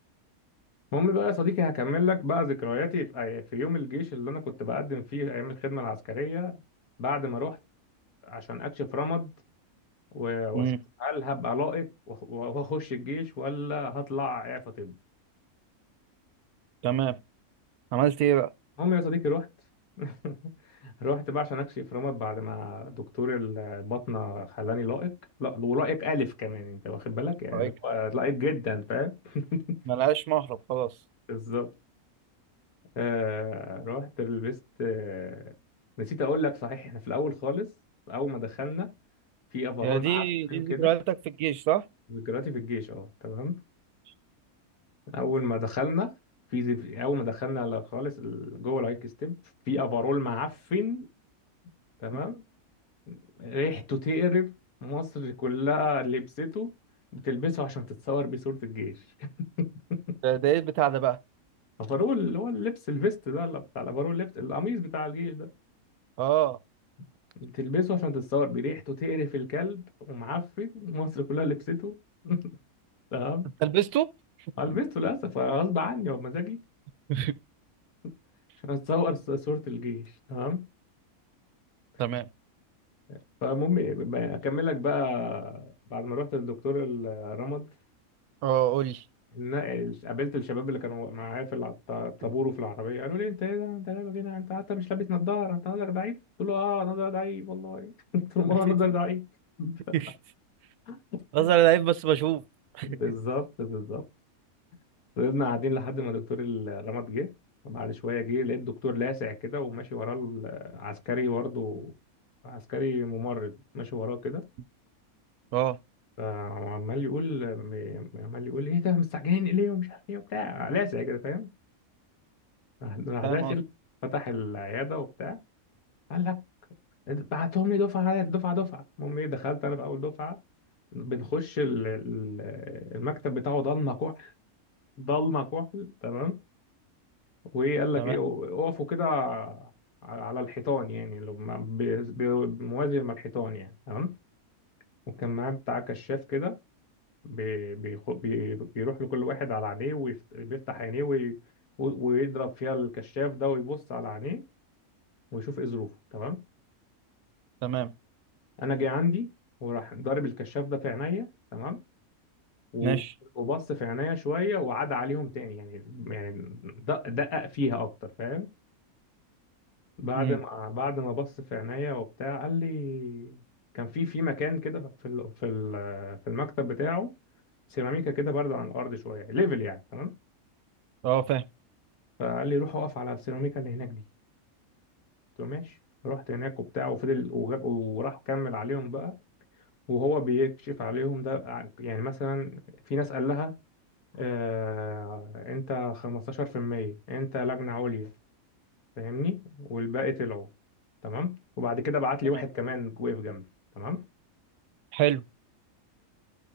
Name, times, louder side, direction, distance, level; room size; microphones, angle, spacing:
voice 1, 0.9-6.6 7.0-7.6 8.3-9.3 10.1-10.7 11.0-14.9 18.8-19.5 20.0-20.3 20.7-25.1 25.4-29.6 31.3-31.7 33.0-35.5 36.0-37.7 38.1-38.9 39.5-40.9 42.1-43.6 45.1-46.1 46.5-49.3 49.7-51.1 52.0-52.4 53.1-54.5 54.8-56.7 57.1-59.3 59.6-60.0 61.8-65.5 67.4-72.0 72.2-72.5 73.1-73.5 74.6-76.6 78.6-80.7 83.1-85.7 85.9-87.7 89.3-99.3 99.6-99.8 100.9-101.5 102.9-104.0 105.2-107.3 107.6-111.9 112.4-114.4 116.2-121.5 122.8-123.6 124.0-125.4 126.1-126.4 127.1-130.4 130.9-134.3 135.0-136.4 137.5-139.7 140.0-144.1 145.2-146.6 147.2-151.3 151.8-154.4 155.3-156.4 158.6-159.3 159.6-161.8 162.7-163.0 163.4-168.5 170.0-173.4 173.7-177.1 177.7-180.1 182.2-184.0 185.4-185.8 186.0-189.2 189.9-192.5 192.9-193.5 194.1-198.1 199.0-200.5 201.0-203.4 203.8-204.0, left 4 dB, 75° left, 1.8 m, -30 dB
voice 2, 16.8-17.2 17.9-18.5 27.5-27.7 29.9-30.9 39.8-41.8 60.2-61.2 66.2-66.6 73.6-74.1 77.1-77.3 82.0-82.3 88.4-89.0 99.9-100.1 101.3-102.4 102.8-102.9 115.5-115.8 123.2-123.6 138.0-138.2 157.6-157.9 162.8-163.1 170.1-170.4 181.0-181.4 202.2-202.4 204.9-205.2, right 12 dB, 90° right, 1.1 m, -25 dB
15.0 x 5.3 x 2.5 m
omnidirectional pair, 1.5 m